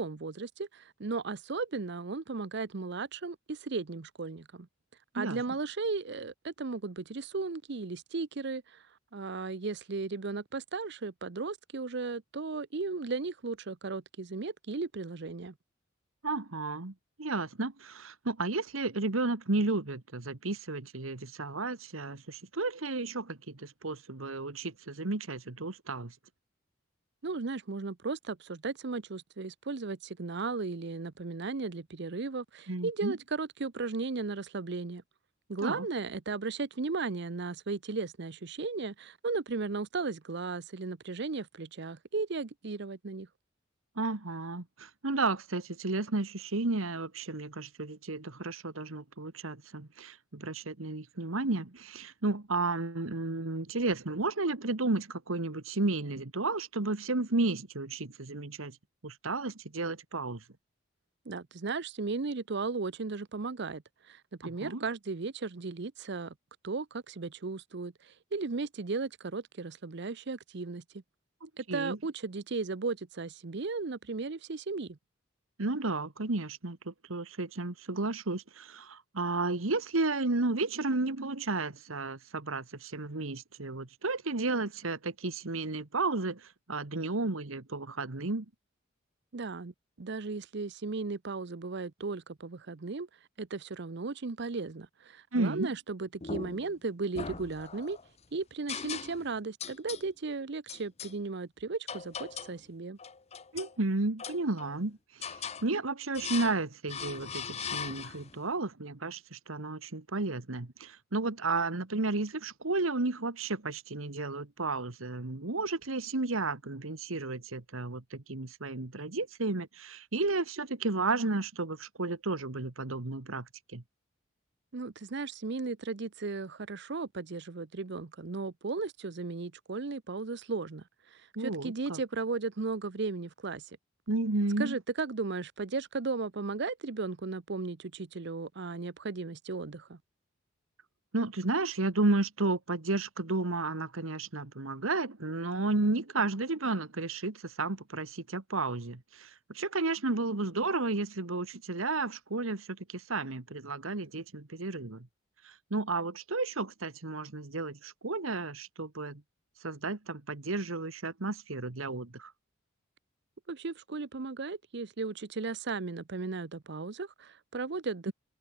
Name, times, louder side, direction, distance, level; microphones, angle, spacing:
voice 1, 0.0-4.7 5.1-8.8 9.1-15.5 27.2-35.0 35.5-43.3 61.3-66.3 66.6-70.8 71.6-75.0 89.3-89.7 90.0-93.1 93.4-98.0 98.3-103.0 124.7-130.8 131.1-133.6 134.6-140.0 163.5-168.1, right 4 dB, 55° right, 0.7 m, -36 dB
voice 2, 16.2-26.1 32.7-33.1 35.6-35.9 44.0-58.8 59.0-60.4 64.4-64.8 71.4-72.0 75.6-88.4 95.3-95.7 103.5-123.8 131.3-132.0 134.1-134.8 141.1-155.1 155.4-159.2 159.6-162.3, right 3 dB, 85° right, 1.6 m, -33 dB
sound 1, 96.2-96.7 97.1-98.0 98.7-99.3 99.6-100.1 100.7-101.1 101.9-102.6 103.0-103.7 104.2-104.8 105.2-105.7 106.1-106.6 106.9-108.4, left 6 dB, 30° left, 0.8 m, -40 dB
head